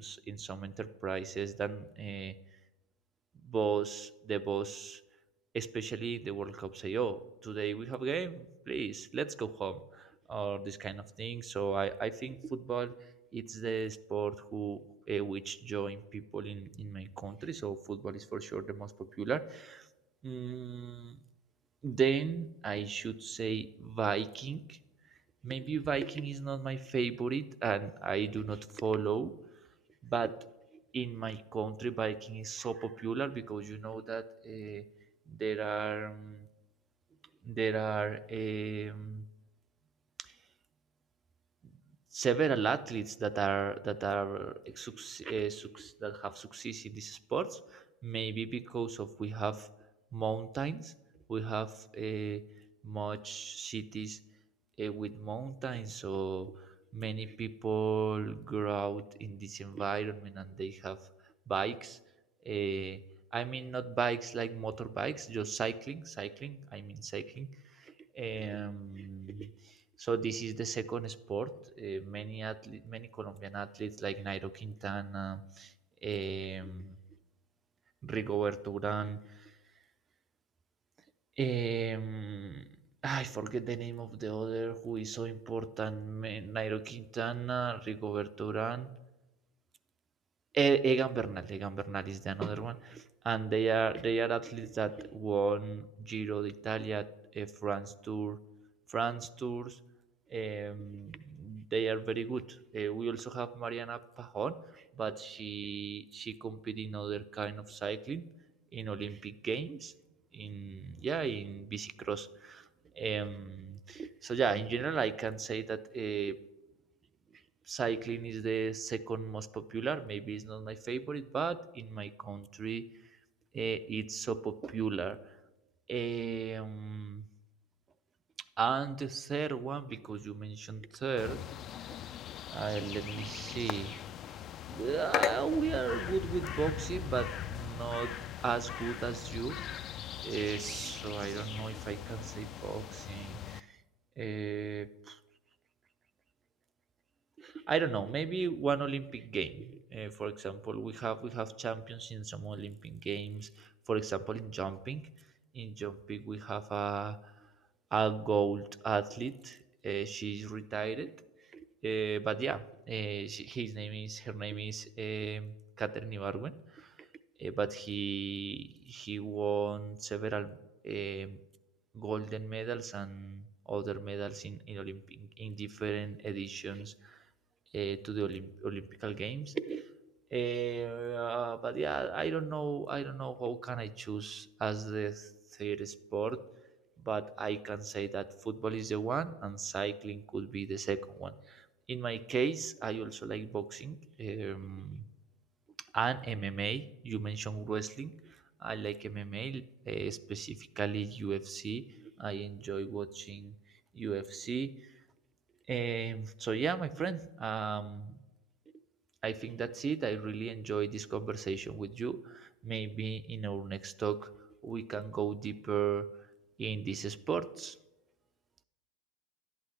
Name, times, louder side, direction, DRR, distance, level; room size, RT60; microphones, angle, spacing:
voice 1, 0.0-2.3 3.4-5.0 5.5-12.9 13.3-19.9 20.2-21.2 21.8-24.8 25.4-29.3 30.0-30.3 30.9-34.8 35.3-36.4 37.4-39.2 40.2-40.3 42.1-49.7 50.1-50.9 51.3-52.4 52.8-54.2 54.8-56.5 56.9-61.0 61.5-62.0 62.4-63.0 63.3-67.5 67.8-75.7 76.0-77.0 78.0-79.5 81.4-82.7 83.0-88.9 90.5-97.1 97.3-98.4 98.9-99.8 100.3-108.3 108.7-109.9 110.3-112.6 112.9-116.4 117.7-122.8 123.5-125.2 125.9-127.2 128.6-131.4 131.8-132.0 132.5-134.0 134.7-138.1 138.4-139.6 140.2-143.7 144.2-145.2 147.4-155.1 155.5-157.3 157.9-159.6 159.8-161.1 161.5-167.1 167.4-170.6 170.8-171.4 171.9-177.2 177.7-179.9 180.3-186.4 187.0-195.0 195.9-203.5 203.9-204.7 205.7-208.2 209.2-214.3 214.6-216.1 216.6-217.8, right 6 dB, 25° right, 14 dB, 0.4 m, -36 dB
sound 1, 131.2-143.6, left 10 dB, 40° left, 0.3 m, -39 dB
11.0 x 8.2 x 3.2 m, 1.0 s
supercardioid pair, 115°, 0 cm